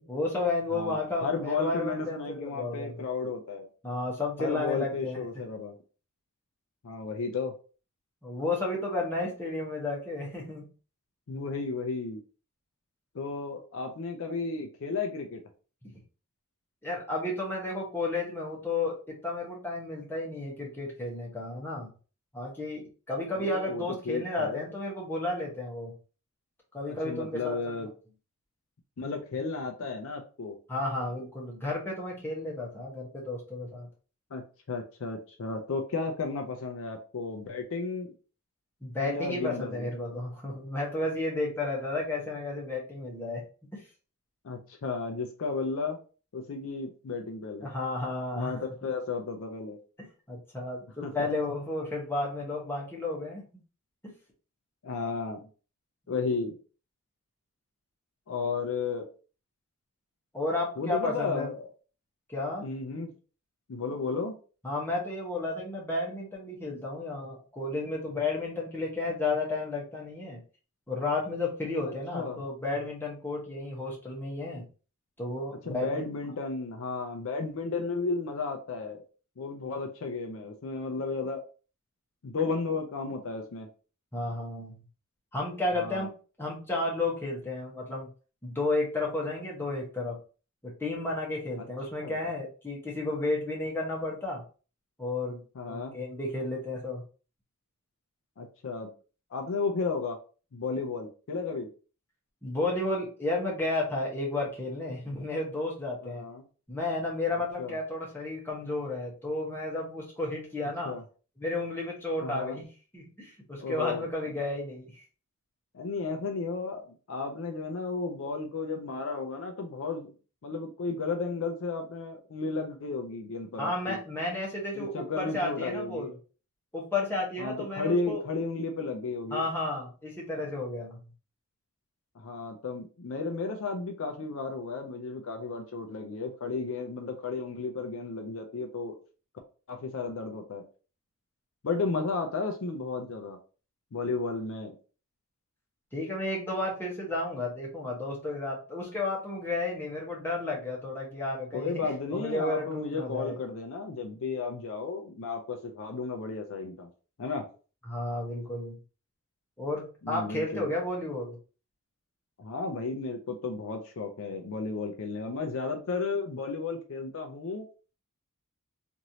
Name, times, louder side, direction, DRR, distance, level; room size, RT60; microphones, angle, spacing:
voice 1, 0.1-3.0 3.8-5.2 8.2-10.7 15.8-15.9 16.8-21.9 22.3-25.9 26.7-27.9 30.7-33.9 38.8-43.4 43.7-43.8 47.6-48.6 50.3-53.4 54.0-54.1 60.3-61.5 62.3-62.7 64.6-70.4 70.9-74.6 75.2-76.0 84.1-84.8 85.3-88.1 88.4-90.2 90.6-94.4 95.0-95.4 95.7-97.0 102.4-106.2 106.7-110.9 111.4-112.6 112.9-115.0 123.6-126.1 126.7-128.2 129.3-131.0 145.9-153.4 157.9-158.8 159.6-161.4, left 2 dB, 10° left, -3 dB, 0.9 m, -32 dB
voice 2, 0.7-3.7 4.4-5.8 6.8-7.5 11.3-12.2 13.1-15.4 23.4-24.6 27.0-27.9 29.0-30.6 34.3-34.4 34.7-38.1 39.0-39.9 44.4-46.0 46.3-47.7 48.4-49.8 51.0-51.1 54.8-55.4 56.1-56.6 58.3-59.1 60.8-61.7 62.6-63.1 63.7-64.4 71.9-72.4 75.7-79.0 79.4-81.4 82.2-83.7 85.8-86.1 91.6-91.7 91.9-92.1 95.6-96.0 98.4-98.9 99.3-100.2 100.5-101.7 106.0-106.4 107.6-107.8 110.8-111.0 112.2-112.6 113.6-114.0 115.7-116.8 117.1-120.1 120.4-124.0 124.7-126.1 127.4-129.5 132.2-139.0 139.7-140.6 141.6-143.4 143.9-144.7 151.5-156.9 157.2-157.5 160.0-160.7 162.4-167.7, left 4 dB, 60° left, 4 dB, 0.5 m, -33 dB
3.0 x 2.6 x 2.7 m, 0.36 s
head